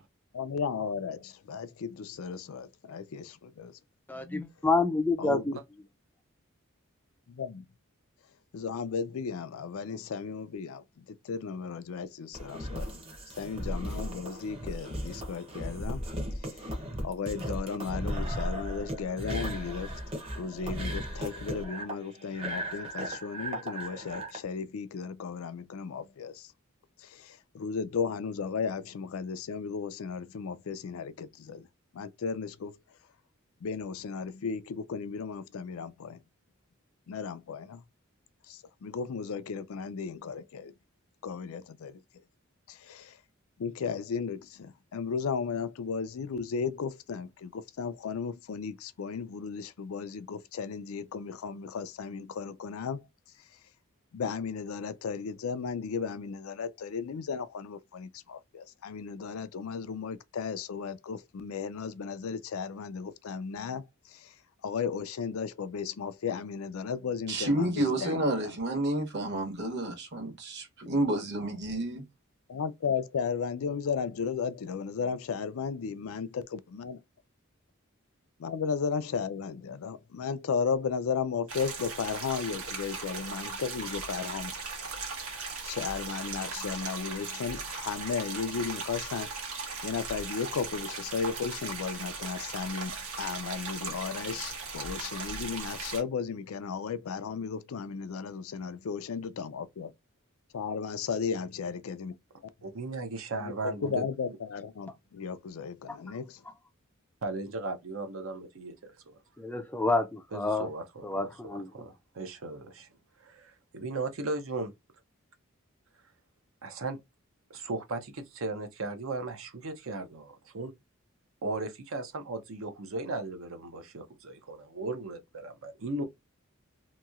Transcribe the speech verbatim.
کاملا آرش بعد که دوست داره صحبت کنه هر کی عشق داره صحبت. دادی من دیگه دادی. آقا کنه. بذار من بهت بگم اولین صمیمو بگم دیتر نمه راجع به هر چیزی دوست دارم صحبت کنم. صمیم جان من اون بازی که دیسکارد کردم آقای دارا معلوم بود شهر نداشت گردن میگرفت روزی میگفت تک بره بیرون. من گفتم یه مافیا قشونی میتونه باشه شریفی که داره کاورم میکنه مافیاست. روز دو هنوز آقای افشین مقدسیان میگه حسین عارفی مافیاست این حرکت زده. من ترنش گفت بین حسین عارفی یکی بکنیم بیرون. من گفتم میرم پایین نرم پایین ها. میگفت مذاکره کننده این کار کردید قابلیت دارید کرد. این که از این نکته. امروز هم اومدم تو بازی روزه یک گفتم که گفتم خانم فونیکس با این ورودش به بازی گفت چلنج یکو میخوام میخواستم این کارو کنم به امین عدالت تارگت زد. من دیگه به امین عدالت تارگت نمیزنم. خانم فونیکس مافیاست. امین عدالت اومد رو مایک ته صحبت گفت مهرناز به نظر چرمنده. گفتم نه. آقای اوشن داشت با بیس مافیا امین عدالت بازی میکرد. چی میگی حسین عارفی؟ من نمیفهمم داداش. من این بازی رو میگی؟ من تا از شهروندی رو میذارم جلو داد دیره. به نظرم شهروندی منطق من من به نظرم شهروندی. حالا من تارا به نظرم مافیاست با فرهان یا که باید جایی منطق میگه فرهان شهروند نقشدار نبوده چون همه یه جوری میخواستن یه نفر دیگه کافه بشه سایر خودشون رو بازی نکنن. صمیم احمد نوری آرش با اوشن یه جوری نقشدار بازی میکنن. آقای فرهان میگفت تو امین عدالت حسین عارفی اوشن دو تا مافیا شهروند ساده یه همچی حرکتی میکنن. ببین اگه شهروند بوده یاکوزایی کنن. نکس چالنج قبلی رو هم دادم به تو یه تر صحبت کنم. بده صحبت بذار میخواد صحبت کنم صحبت بذار صحبت کنم کنم اشاره داشت. ببین آتیلا جون اصلا صحبتی که تو ترنت کردی برای مشکوکت کرده چون عارفی که اصلا آدز یاکوزایی نداره برم باشه یاکوزایی کنم قربونت برم. من این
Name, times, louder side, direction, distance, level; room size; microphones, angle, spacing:
voice 1, 0.3-3.8 5.2-5.6 7.3-7.7 8.5-12.9 13.3-16.7 17.0-20.0 20.4-26.5 27.0-31.7 31.9-32.8 33.6-36.2 37.1-37.8 38.5-40.7 41.2-41.9 42.7-43.2 43.6-53.0 54.1-64.3 64.6-68.5 72.5-77.0 78.4-85.0 85.6-89.3 89.8-99.9 100.5-102.1 103.3-106.4, left 6 dB, 85° left, 0.4 m, -35 dB
voice 2, 4.1-5.5 109.4-110.7 111.0-111.7, left 3 dB, 10° left, 0.3 m, -28 dB
sound 1, 12.3-24.4, equal, 30° right, 0.7 m, -36 dB
voice 3, 67.3-72.1, right 1 dB, 55° right, 1.1 m, -30 dB
sound 2, 81.5-96.0, right 4 dB, 90° right, 1.2 m, -38 dB
voice 4, 102.6-104.0 107.2-109.2 110.3-112.9 113.2-114.7 116.6-117.0 117.5-120.7 121.4-126.0, right 2 dB, 75° right, 0.6 m, -37 dB
2.9 x 2.7 x 2.4 m
head